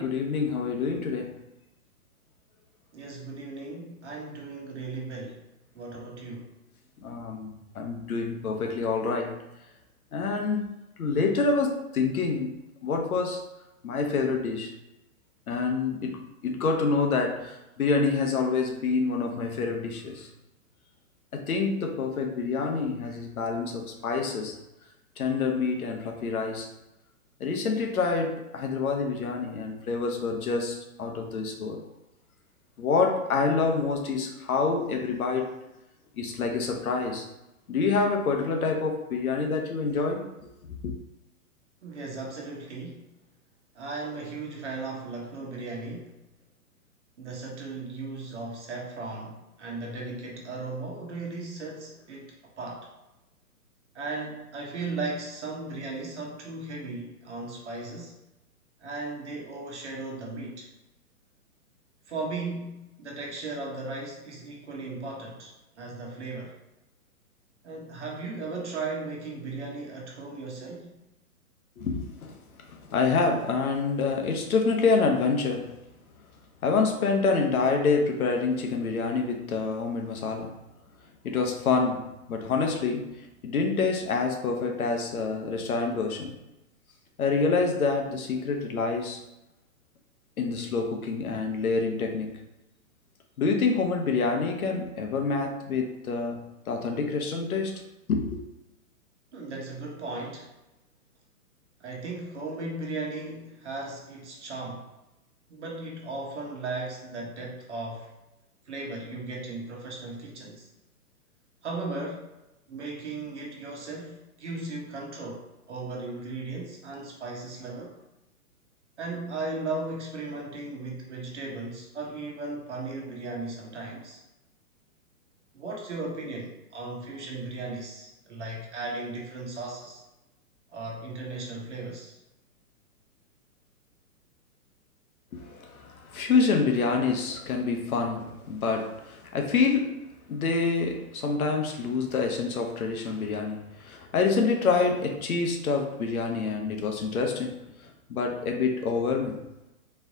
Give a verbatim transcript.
Good evening. How are you doing today? Yes, good evening. I'm doing really well. What about you? Um, I'm doing perfectly all right. And later I was thinking what was my favorite dish, and it it got to know that biryani has always been one of my favorite dishes. I think the perfect biryani has its balance of spices, tender meat, and fluffy rice. I recently tried Hyderabadi biryani, and flavors were just out of this world. What I love most is how every bite is like a surprise. Do you have a particular type of biryani that you enjoy? Yes, absolutely. I'm a huge fan of Lucknow biryani. The subtle use of saffron and the delicate aroma really sets it apart. And I feel like some biryanis are too heavy on spices and they overshadow the meat. For me, the texture of the rice is equally important as the flavor. And have you ever tried making biryani at home yourself? I have, and uh, it's definitely an adventure. I once spent an entire day preparing chicken biryani with uh, homemade masala. It was fun, but honestly, it didn't taste as perfect as uh, the restaurant version. I realized that the secret lies in the slow cooking and layering technique. Do you think homemade biryani can ever match with uh, the authentic restaurant taste? Hmm, That's a good point. I think homemade biryani has its charm, but it often lacks the depth of flavor you get in professional kitchens. However, making it yourself gives you control over ingredients and spices level. And I love experimenting with vegetables or even paneer biryani sometimes. What's your opinion on fusion biryanis, like adding different sauces or international flavors? Fusion biryanis can be fun, but I feel they sometimes lose the essence of traditional biryani. I recently tried a cheese stuffed biryani and it was interesting, but a bit overwhelming.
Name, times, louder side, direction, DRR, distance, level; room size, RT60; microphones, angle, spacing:
voice 1, 0.0-1.3 7.0-9.4 10.1-10.6 11.0-13.4 13.8-14.7 15.5-20.3 21.3-24.6 25.2-26.7 27.4-31.8 32.8-35.5 36.2-37.3 37.7-40.2 40.8-40.9 71.8-72.4 72.7-75.7 76.6-80.5 81.2-83.1 83.4-86.4 87.2-89.2 90.4-92.3 93.4-97.8 98.1-98.4 135.3-140.0 140.3-147.6 148.1-149.4, left 4 dB, 70° left, 3 dB, 1.0 m, -27 dB
voice 2, 2.9-5.4 5.7-6.5 41.8-43.1 43.7-46.1 47.2-52.9 53.9-58.1 58.8-60.7 62.1-66.5 67.6-70.9 99.3-100.5 101.8-104.9 105.5-108.1 108.7-110.7 111.6-112.3 112.7-117.9 119.0-124.2 125.5-130.0 130.7-132.2, right 3 dB, 50° right, -1 dB, 1.1 m, -36 dB
4.3 x 3.3 x 2.7 m, 0.96 s
hypercardioid pair, 180°, 44 cm